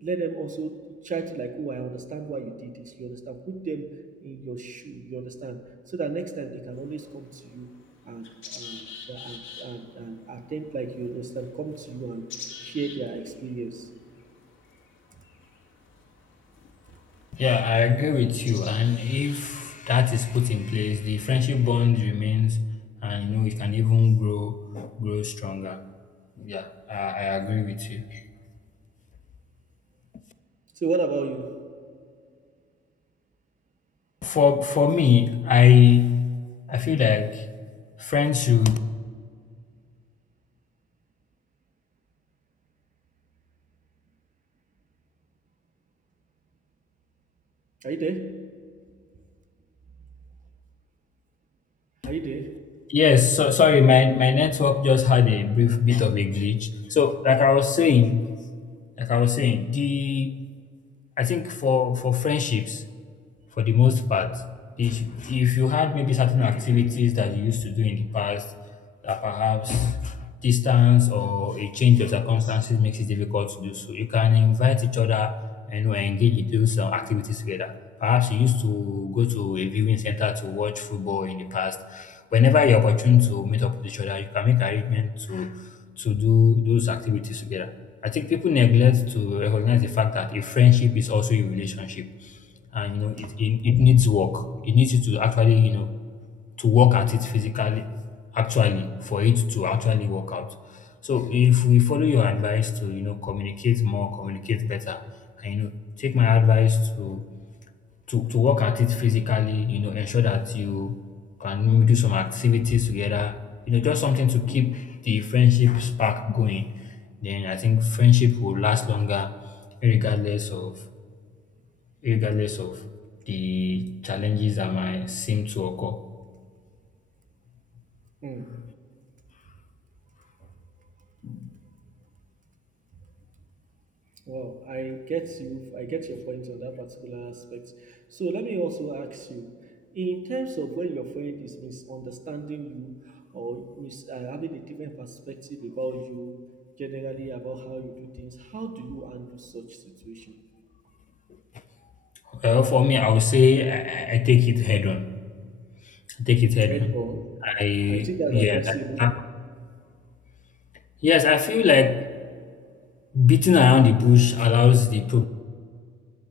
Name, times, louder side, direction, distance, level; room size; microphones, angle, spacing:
voice 1, 0.0-3.9 4.2-5.6 5.9-7.7 8.0-12.2 12.6-13.9 30.7-31.7 47.8-48.5 52.0-52.7 93.2-93.4 128.2-128.5 134.3-146.4 146.8-150.4 156.7-157.3 157.9-159.0, right 4 dB, 40° right, 1.2 m, -33 dB
sound 1, 6.7-20.6, left 6 dB, 75° left, 2.6 m, -47 dB
voice 2, 17.3-22.7 23.0-25.8 26.4-28.2 34.2-36.3 36.7-37.5 38.0-38.8 52.9-58.3 59.0-60.4 61.2-62.8 63.6-64.4 64.8-68.5 69.0-75.4 75.7-77.7 78.0-87.7 88.0-92.4 92.7-95.9 96.6-98.0 98.3-105.0 105.4-105.7 106.0-107.2 108.1-111.0 111.4-113.4 113.7-116.7 117.2-119.3 119.8-120.8 122.0-122.8 123.3-126.1 131.2-131.5 152.3-155.2 155.8-156.9 157.4-159.2 161.0-162.1 163.1-165.2, left 7 dB, 40° left, 0.7 m, -21 dB
12.0 x 7.0 x 9.6 m
cardioid pair, 90°, 20 cm